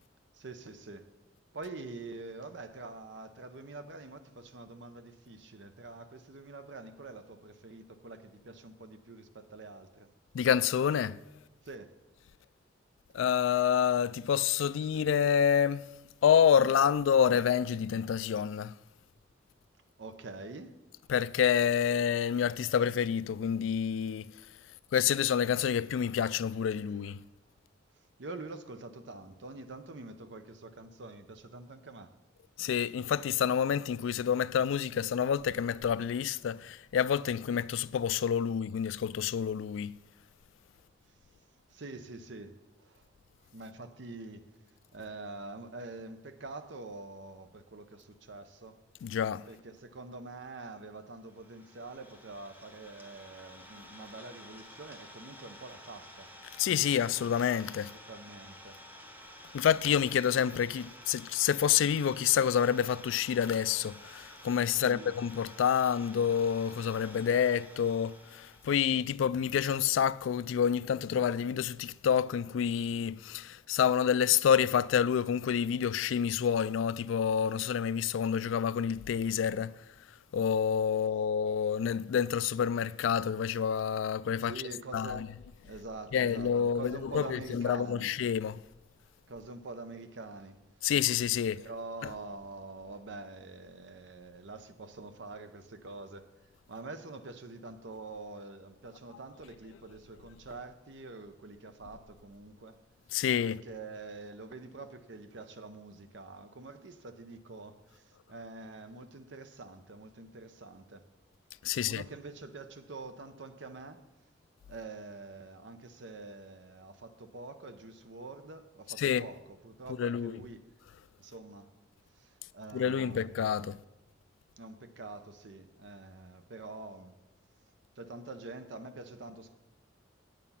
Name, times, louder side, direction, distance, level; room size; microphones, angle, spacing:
voice 1, 0.3-1.1 1.5-10.1 11.6-12.0 20.0-20.8 28.2-32.1 41.1-41.2 41.7-43.0 43.5-44.6 44.9-48.8 49.5-56.3 57.8-58.8 64.7-65.2 84.4-85.3 85.6-88.1 89.3-90.6 91.5-96.3 96.7-102.8 103.4-111.1 111.8-114.0 114.7-120.6 121.2-121.7 122.2-123.6 124.6-127.1 128.0-129.5, right 3 dB, 65° right, 0.7 m, -46 dB
voice 2, 10.3-11.2 13.1-15.9 16.2-18.7 21.1-24.3 24.9-27.2 32.6-39.9 49.0-49.4 56.6-57.9 59.5-79.7 80.3-84.5 84.9-85.3 86.1-88.6 90.8-91.6 103.1-103.6 111.6-112.0 119.0-119.2 120.0-120.3 122.7-123.8, left 8 dB, 80° left, 0.3 m, -28 dB
Idling, 51.3-69.0, equal, 10° right, 1.1 m, -52 dB
9.1 x 8.3 x 5.6 m
head